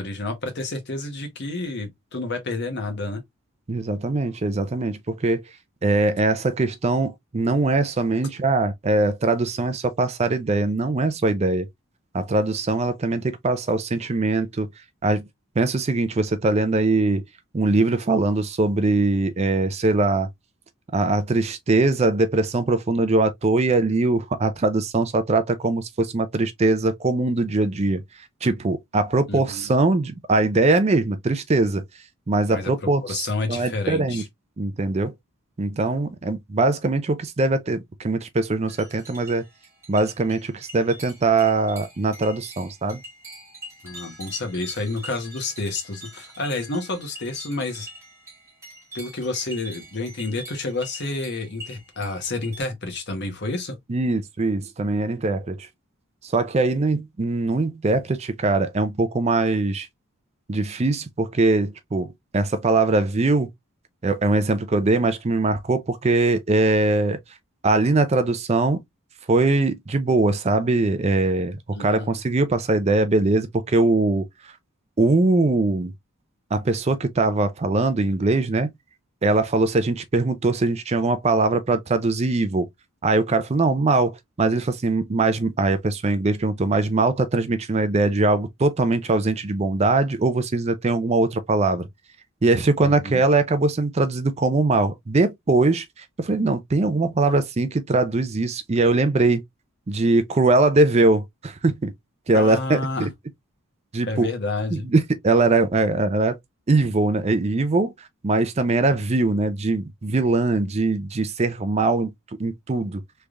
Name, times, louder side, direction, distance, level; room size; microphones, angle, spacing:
voice 1, 0.0-3.2 29.3-29.7 32.5-32.7 33.0-34.2 43.8-47.9 48.9-53.8 71.7-72.1 92.8-93.2 102.3-103.1 104.1-104.8, left 2 dB, 50° left, 1.1 m, -29 dB
voice 2, 3.7-5.4 5.8-11.7 12.1-14.7 15.0-15.3 15.6-17.2 17.5-20.3 20.9-28.0 28.4-34.2 34.6-35.1 35.6-39.4 39.9-43.0 53.9-55.7 56.2-59.9 60.5-63.5 64.0-67.2 67.6-68.8 69.3-74.5 75.0-75.9 76.5-78.7 79.2-82.7 83.0-91.9 92.4-99.4 99.9-101.9 102.3-103.1 103.9-104.3 104.7-106.4 106.7-112.1 112.4-113.0, right 2 dB, 30° right, 0.4 m, -21 dB
sound 1, 38.7-52.6, right 1 dB, 15° right, 1.4 m, -44 dB
3.4 x 3.3 x 2.4 m
head